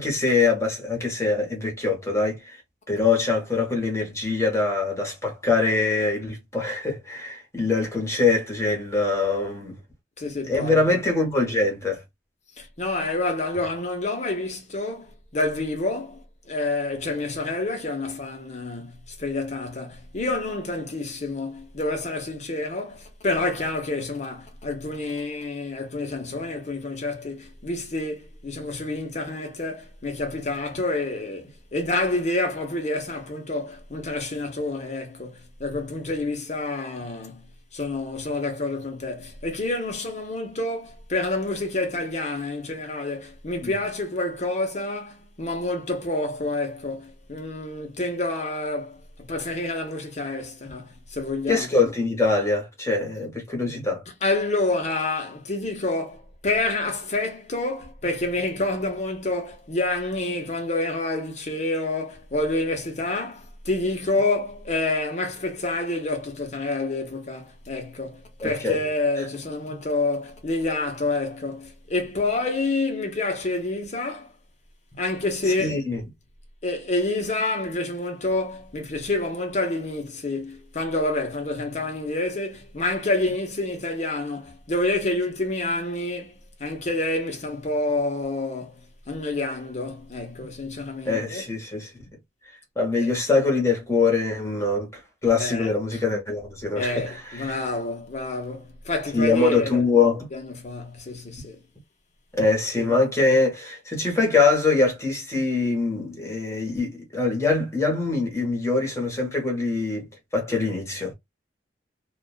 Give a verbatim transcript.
Anche se, è abbast- anche se è vecchiotto, dai, però c'è ancora quell'energia da, da spaccare il, pa- il- il concerto, cioè il, um, Sì, sì, è immagino. veramente coinvolgente. No, eh, guarda, allora non l'ho mai visto dal vivo, eh, c'è mia sorella che è una fan eh, sfegatata. Io non tantissimo, devo essere sincero, però è chiaro che insomma alcuni, alcune canzoni, alcuni concerti visti diciamo su internet mi è capitato e, e dà l'idea proprio di essere appunto un trascinatore, ecco. Da quel punto di vista sono, sono d'accordo con te. È che io non sono molto per la musica italiana in generale, mi piace qualcosa, ma molto poco, ecco. Mm, tendo a, a preferire la musica estera, se Che vogliamo. ascolti in Italia? Cioè, per curiosità. Allora, ti dico per affetto, perché mi ricorda molto gli anni quando ero al liceo o all'università, ti dico eh, Max Pezzaglia e gli otto otto tre all'epoca, ecco, Ok. perché ci sono molto legato, ecco. E poi mi piace Elisa, anche se Sì, e- Elisa mi piace molto, mi piaceva molto agli inizi, quando, vabbè, quando cantava in inglese, ma anche agli inizi in italiano. Devo dire che negli ultimi anni anche lei mi sta un po' annoiando, ecco, eh, sinceramente. sì, sì, sì, sì. Vabbè, Gli ostacoli del cuore è un classico della Eh, musica italiana, secondo me. eh, bravo, bravo. Infatti Sì, a quelli modo eh, tuo. di anno fa, sì, sì, sì. Eh sì, ma anche se ci fai caso, gli artisti, mh, eh, i- gli, al- gli album mi- i migliori sono sempre quelli fatti all'inizio.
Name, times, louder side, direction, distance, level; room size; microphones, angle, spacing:
voice 1, 0.0-2.6 2.9-9.8 10.5-12.0 43.6-43.7 51.5-54.0 68.4-68.8 69.7-69.8 75.4-76.0 91.0-92.0 92.8-94.9 95.2-97.6 99.1-100.3 102.3-111.1, left 3 dB, 15° left, 1.0 m, -23 dB
voice 2, 10.2-10.8 12.6-51.7 54.2-74.3 75.0-75.8 76.6-91.5 93.0-93.1 95.4-96.0 96.8-99.8 100.3-101.6 102.8-102.9, left 2 dB, 40° left, 0.8 m, -28 dB
2.4 x 2.2 x 2.3 m
head